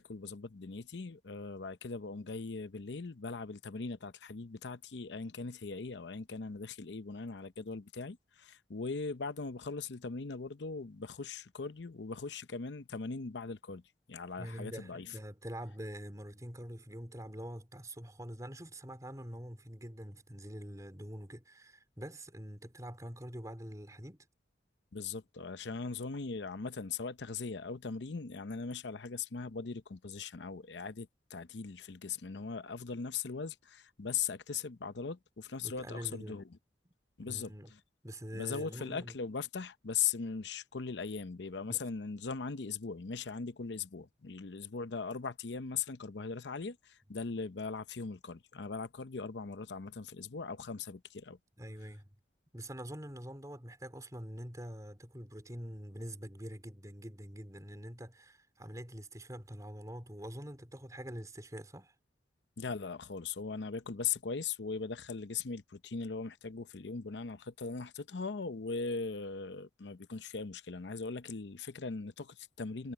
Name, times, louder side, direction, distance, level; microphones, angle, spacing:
voice 1, 0.0-13.8 14.1-15.2 24.9-36.4 37.2-37.5 38.3-51.4 62.6-72.9, left 5 dB, 80° left, 0.7 m, -39 dB
voice 2, 14.4-24.2 35.6-36.4 36.8-36.9 37.2-37.8 38.0-39.1 41.7-41.8 51.6-52.2 52.5-61.9, equal, 20° right, 3.8 m, -45 dB
head